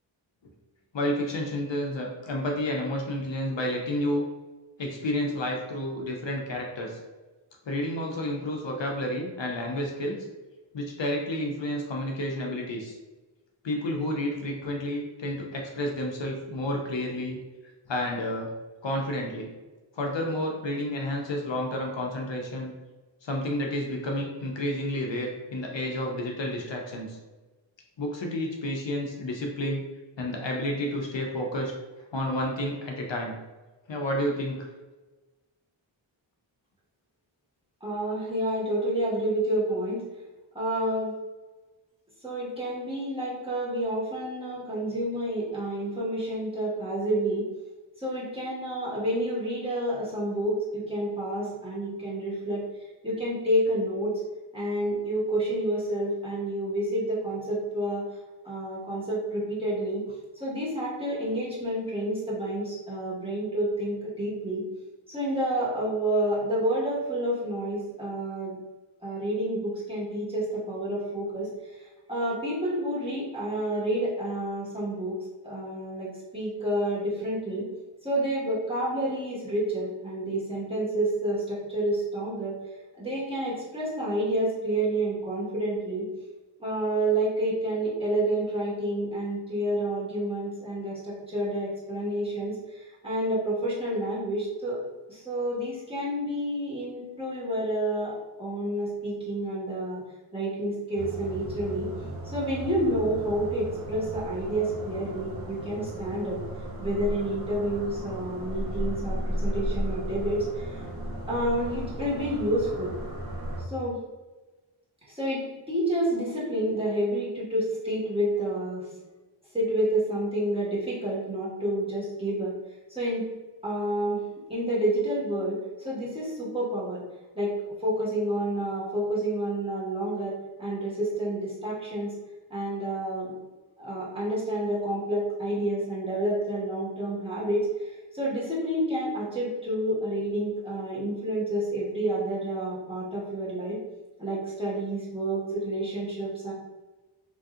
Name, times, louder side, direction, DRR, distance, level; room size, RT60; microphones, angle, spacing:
voice 1, 0.9-4.3 4.8-7.0 7.7-10.2 10.7-13.0 13.6-17.4 17.9-18.5 18.8-19.5 19.9-22.7 23.2-27.2 28.0-29.8 30.2-31.7 32.1-33.3 33.9-34.7, left 1 dB, 65° left, 0 dB, 0.6 m, -30 dB
voice 2, 37.8-40.0 40.5-41.1 42.2-47.5 48.0-52.6 53.0-54.1 54.5-58.0 58.4-60.1 60.3-64.6 65.1-68.5 69.0-75.2 75.4-77.7 78.0-82.5 83.0-86.1 86.6-94.8 95.1-100.0 100.3-101.9 102.2-106.4 106.8-110.8 111.3-112.9 113.6-114.0 115.1-118.9 119.5-122.5 122.9-123.2 123.6-124.2 124.5-127.0 127.3-132.1 132.5-133.3 133.8-143.8 144.2-146.5, right 1 dB, 10° right, -8 dB, 1.3 m, -29 dB
sound 1, 101.0-113.6, equal, 45° right, 0.7 m, -35 dB
3.1 x 2.7 x 2.4 m, 1.2 s
wide cardioid pair, 50°, 48 cm